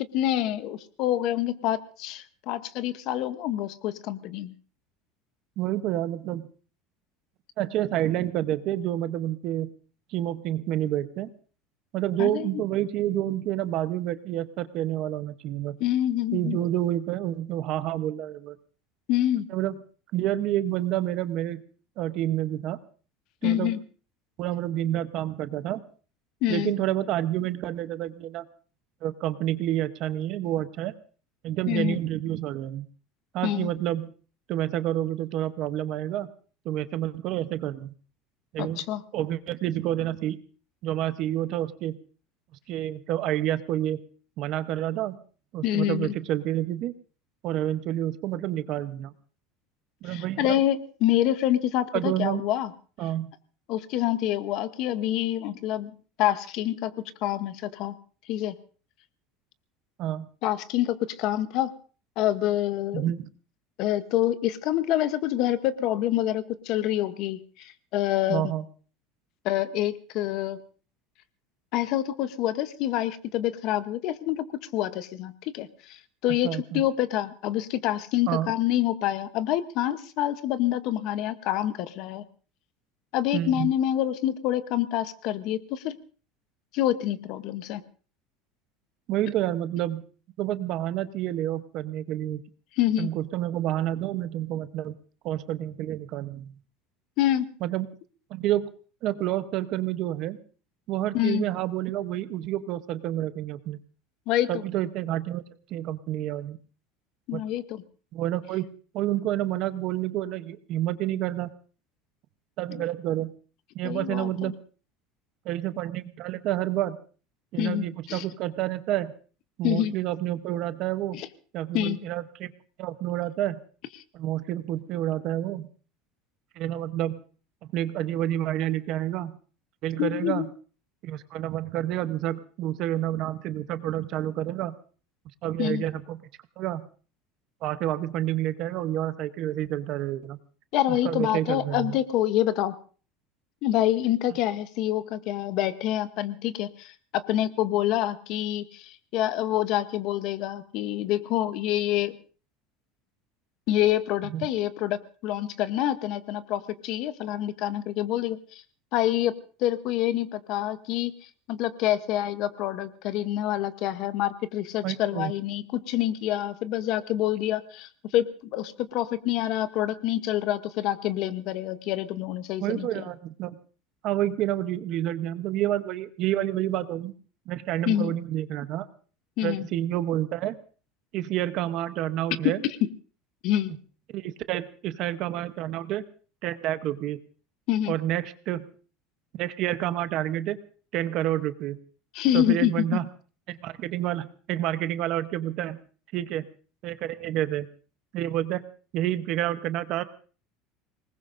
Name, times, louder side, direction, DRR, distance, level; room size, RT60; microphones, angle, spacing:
voice 1, 0.0-4.5 12.2-12.6 15.8-16.6 19.1-19.5 23.4-23.8 26.4-26.7 31.7-32.0 33.4-33.7 38.6-39.0 45.6-46.1 50.1-52.7 53.7-56.9 57.2-57.9 58.3-58.6 60.4-61.7 62.2-63.0 63.8-68.5 69.4-70.6 71.7-76.5 76.7-82.3 83.1-86.0 86.7-87.8 92.8-93.1 97.2-97.5 101.1-101.5 104.3-104.6 107.3-107.8 112.8-112.9 113.8-114.5 117.6-118.2 119.6-119.9 121.1-121.3 121.7-122.0 130.0-130.5 135.6-135.8 140.7-142.8 143.6-152.1 153.7-158.6 158.9-159.3 159.6-161.1 161.5-173.1 177.9-178.1 179.4-179.7 182.4-182.5 182.8-182.9 183.4-183.7 187.7-187.9 192.1-193.0, left 13 dB, 45° left, 13 dB, 0.8 m, -27 dB
voice 2, 5.6-6.5 7.6-9.7 10.1-11.3 11.9-15.8 16.3-18.6 19.5-19.8 20.1-21.6 22.0-22.8 23.4-23.7 24.4-25.8 26.5-28.4 29.0-30.9 31.4-32.9 33.3-34.1 34.5-36.3 36.6-37.9 38.5-38.8 39.1-40.4 40.8-42.0 42.7-44.0 44.4-45.2 45.5-46.9 47.4-49.1 50.0-50.6 51.9-52.4 53.0-53.3 60.0-60.3 62.9-63.3 68.3-68.6 76.3-76.8 78.3-78.5 83.3-83.7 89.1-90.0 90.4-92.4 93.0-95.0 95.2-96.5 97.6-97.9 98.3-98.7 99.0-100.4 100.9-103.8 104.5-105.4 105.7-106.6 107.3-107.4 108.1-108.7 108.9-111.5 112.6-113.3 113.7-114.5 115.4-117.0 117.5-119.1 119.6-121.2 121.5-122.5 122.8-123.6 124.1-125.7 126.6-127.2 127.6-129.4 129.8-130.5 131.0-134.7 135.4-136.2 136.6-136.9 137.6-140.4 141.0-142.0 154.3-154.5 164.8-165.3 172.6-173.6 174.0-177.1 177.5-178.9 179.4-180.6 181.1-182.6 184.1-186.0 186.4-187.2 187.9-188.7 189.3-190.6 190.9-191.8 192.3-193.1 193.5-195.8 196.1-196.5 196.8-197.7 198.1-198.6 198.9-200.0, right 13 dB, 40° right, 12 dB, 0.8 m, -29 dB
27.0 x 19.5 x 2.5 m, 0.38 s
cardioid pair, 175°, 0 cm